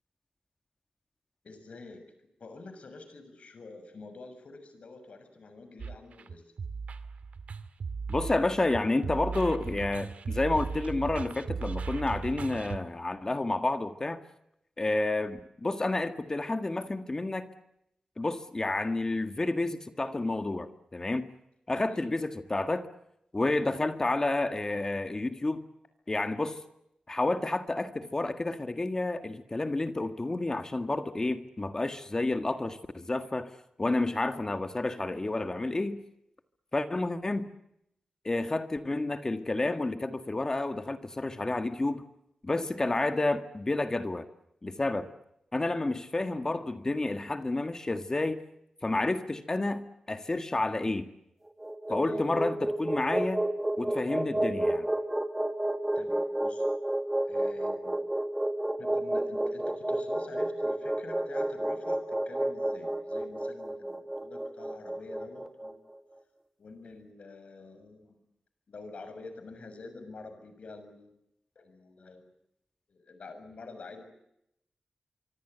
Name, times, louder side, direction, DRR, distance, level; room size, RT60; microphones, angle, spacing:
voice 1, 1.4-2.0 2.4-6.5 21.7-22.1 51.9-52.3 55.9-56.7 57.2-58.1 58.8-65.8 66.6-68.2 68.7-71.1 71.5-72.3 72.9-74.0, left 3 dB, 65° left, 9 dB, 6.5 m, -48 dB
sound 1, 5.8-12.8, right 5 dB, 80° right, 2.1 m, -37 dB
voice 2, 8.1-14.2 14.8-17.5 18.2-21.3 21.7-22.9 23.3-25.6 26.1-26.6 27.1-33.5 33.8-36.0 36.7-37.5 38.2-42.0 42.4-44.2 44.6-45.1 45.5-48.4 48.8-51.1 51.9-53.5 53.8-54.9, left 2 dB, 25° left, 9 dB, 1.7 m, -30 dB
sound 2, 51.5-65.8, right 1 dB, 10° right, 1.9 m, -30 dB
25.0 x 25.0 x 8.1 m, 0.80 s
wide cardioid pair, 125°, 2 cm